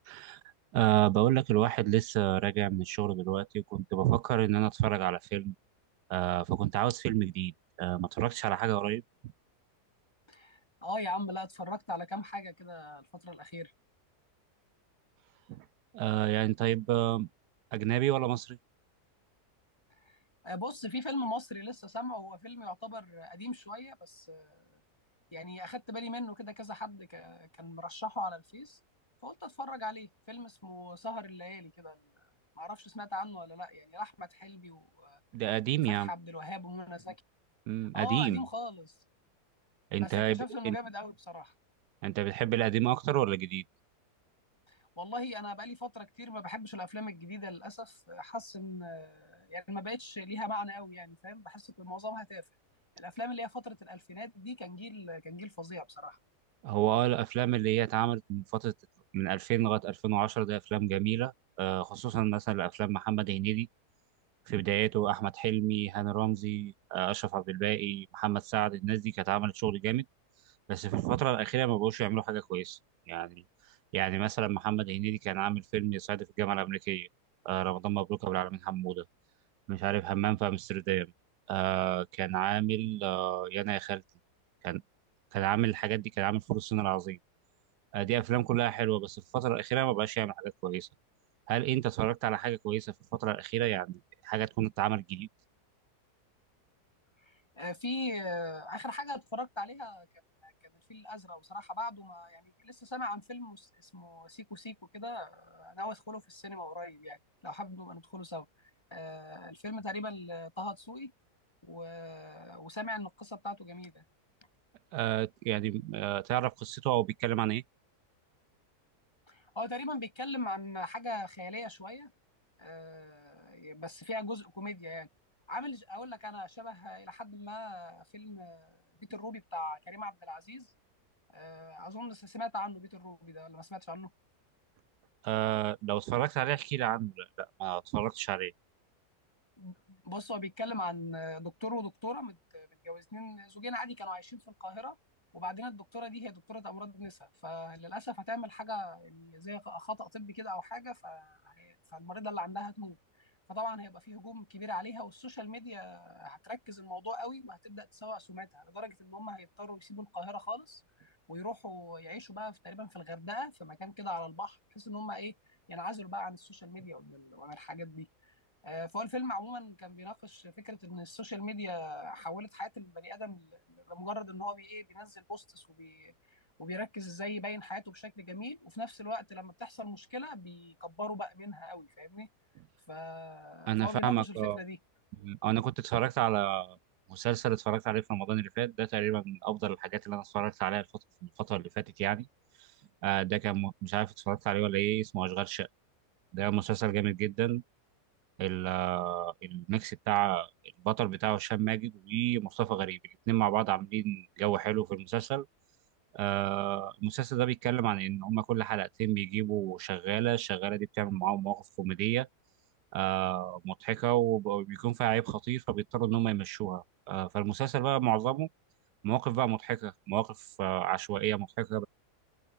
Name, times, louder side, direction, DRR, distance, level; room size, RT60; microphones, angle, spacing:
voice 1, 0.1-0.4 0.7-5.5 6.1-7.5 7.8-9.0 15.5-15.6 15.9-17.3 17.7-18.6 35.3-36.1 37.7-38.4 39.9-40.8 42.0-43.6 56.6-58.7 59.1-61.3 61.6-63.7 64.5-70.0 70.7-72.8 73.1-73.4 73.9-77.1 77.4-79.0 79.7-81.1 81.5-84.0 84.6-84.8 85.3-87.2 87.9-90.9 91.5-95.3 114.9-117.6 135.2-138.5 183.7-184.6 185.2-186.8 187.1-190.9 191.2-192.3 193.0-195.7 196.3-197.6 198.4-200.5 200.8-203.0 203.3-205.5 206.1-212.3 212.9-218.5 219.0-221.9, right 15 dB, 85° right, 1.2 m, -30 dB
voice 2, 10.3-13.7 20.1-20.2 20.4-24.6 25.3-28.8 29.2-32.0 32.6-35.2 35.9-37.2 37.9-38.9 39.9-41.5 44.7-52.4 53.0-56.2 97.3-100.1 100.4-100.5 100.9-107.2 107.4-108.5 108.9-111.1 111.6-114.0 119.3-122.1 122.6-125.1 125.5-130.7 131.3-134.1 139.6-145.0 145.3-153.0 153.5-165.3 165.7-168.3 168.6-176.1 176.6-182.3 182.9-184.8, left 1 dB, 15° left, 2.3 m, -40 dB
open air
omnidirectional pair, 1.7 m